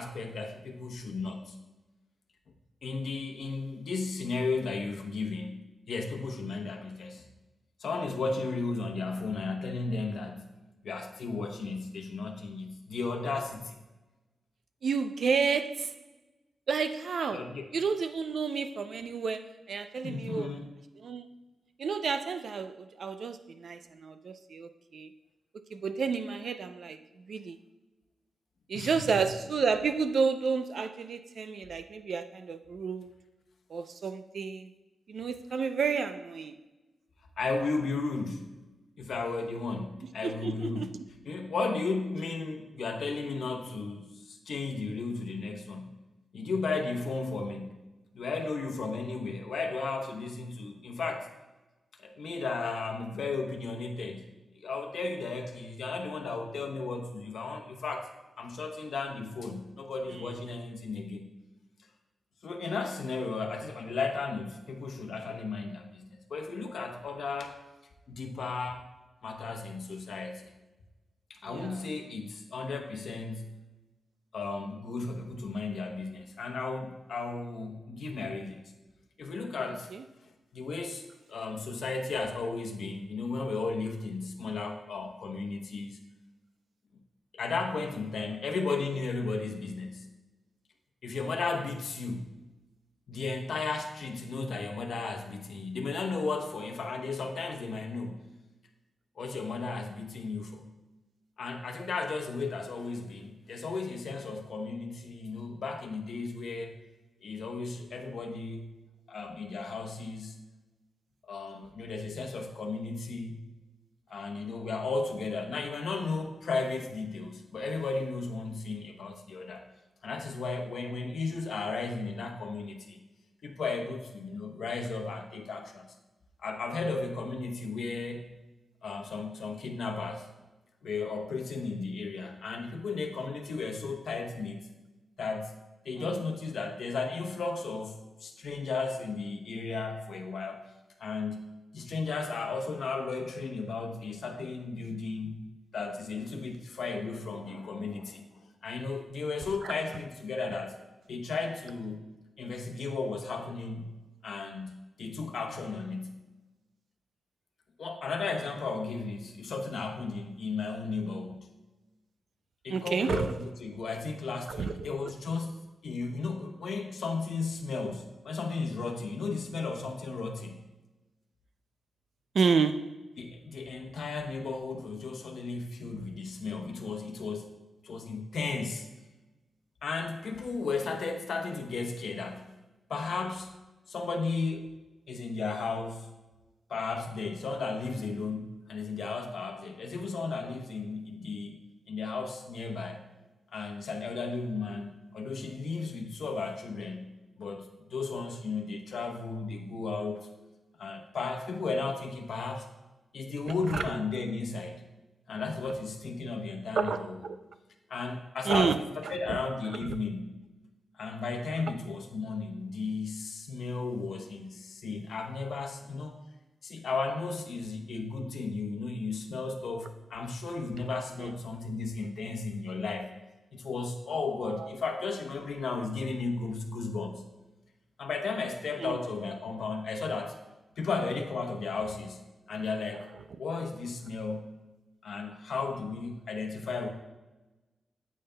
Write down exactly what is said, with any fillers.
aspect that people should not. In the in this scenario that you've given, yes, people should mind their business. Someone is watching reels on their phone and you're telling them that you are still watching it, they should not change it. The audacity. You get like how? You don't even know me from anywhere and you're telling me, oh, Mm-hmm. I don't. You know, there are times that I would, I would just be nice and I'll just say, okay, okay, but then in my head, I'm like, really? It's just that so that people don't don't actually tell me like maybe I kind of rude or something. You know, it can be very annoying. I will be rude if I were the one. I will be rude. Eh, What do you mean you are telling me not to s- change the reel to the next one? Did you buy the phone for me? Do I know you from anywhere? Why do I have to listen to? In fact, me that I'm very opinionated, I will tell you directly. You are not the one that will tell me what to do. If I want, in fact, I'm shutting down the phone. Nobody's watching anything again. So in that scenario, I think on the lighter note, people should actually mind their business. But if you look at other deeper matters in society, I won't Yeah. say it's hundred percent um good for people to mind their business. And I'll I'll give my reasons. If we look at Okay. the ways um, society has always been, you know, when we all lived in smaller uh, communities, at that point in time, everybody knew everybody's business. If your mother beats you, the entire street knows that your mother has beaten you. They may not know what for. In fact, and they, sometimes they might know what your mother has beaten you for. And I think that's just the way that's always been. There's always a sense of community, you know, back in the days where it's always everybody um, in their houses, um, you know, there's a sense of community, and you know, we are all together. Now, you might not know private details, but everybody knows one thing about the other. And that is why when, when issues are arising in that community, people are able to, you know, rise up and take actions. I've, I've heard of a community where um, some, some kidnappers were operating in the area, and the people in the community were so tight knit that they just noticed that there's an influx of strangers in the area for a while, and the strangers are also now loitering about a certain building that is a little bit far away from the community. And you know, they were so tight knit together that they tried to investigate what was happening and they took action on it. One, another example I'll give is if something happened in, in my own neighborhood. A couple Okay. of weeks ago, I think last week, there was just a, you know, when something smells, when something is rotting, you know the smell of something rotting. Mm. The, the entire neighborhood was just suddenly filled with the smell. It was it was it was intense. And people were started starting to get scared that perhaps somebody is in their house, perhaps dead. Someone that lives alone and is in their house, perhaps dead. There's even someone that lives in, in the in the house nearby, and it's an elderly woman. Although she lives with two of her children, but those ones, you know, they travel, they go out, and perhaps people were now thinking perhaps is the old woman dead inside, and that's what is thinking of the entire neighborhood. And as I Mm. started around the evening, and by the time it was morning, the smell was insane. I've never, s- you know, see, our nose is a good thing. You, you know, you smell stuff. I'm sure you've never smelled something this intense in your life. It was, oh God. In fact, just remembering now is giving me goose, goosebumps. And by the time I stepped out of my compound, I saw that people had already come out of their houses and they're like, what is this smell? And how do we identify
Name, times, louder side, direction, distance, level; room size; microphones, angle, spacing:
voice 1, 0.0-1.6 2.8-7.2 7.8-10.5 10.8-13.8 17.3-17.7 20.0-20.7 28.7-29.2 37.4-38.5 39.0-40.9 41.3-46.0 46.3-47.8 48.1-51.3 52.0-54.3 54.6-58.1 58.4-61.3 62.4-67.6 68.1-68.9 69.2-70.5 71.3-73.6 74.3-78.7 79.2-79.9 80.5-86.0 87.3-90.1 91.0-92.4 93.1-98.3 99.2-100.6 101.4-106.8 107.2-108.7 109.1-110.3 111.2-113.5 114.1-119.6 120.0-123.0 123.4-125.9 126.4-128.4 128.8-130.3 130.8-134.6 135.2-135.5 135.8-140.6 141.0-141.5 141.7-145.4 145.7-148.2 148.6-150.8 151.1-152.0 152.4-156.2 157.8-161.5 162.6-170.6 173.2-177.5 177.8-178.9 179.8-182.5 182.9-183.6 183.9-184.7 185.1-186.2 186.7-191.6 191.9-193.0 193.5-200.3 200.8-202.7 203.1-204.8 205.3-207.2 207.9-208.7 209.1-210.3 210.9-216.1 216.6-223.1 223.5-227.2 228.0-230.4 230.8-232.2 232.5-233.1 233.4-234.4 235.0-236.9, left 4 dB, 80° left, 0.9 m, -35 dB
voice 2, 14.8-15.9 16.7-20.5 21.0-21.3 21.8-25.1 25.7-27.6 28.7-33.1 33.7-34.7 35.1-36.5 40.2-40.9 71.4-71.8 79.9-80.0 136.0-136.2 149.6-149.7 162.7-163.3 164.5-164.7 165.0-165.1 172.3-173.0 203.7-203.8 206.7-207.4 208.4-209.4 209.7-210.0 221.2-221.3 224.6-224.7 228.8-229.0, right 5 dB, 70° right, 0.4 m, -31 dB
8.8 x 8.4 x 2.2 m
wide cardioid pair, 95°, 0 cm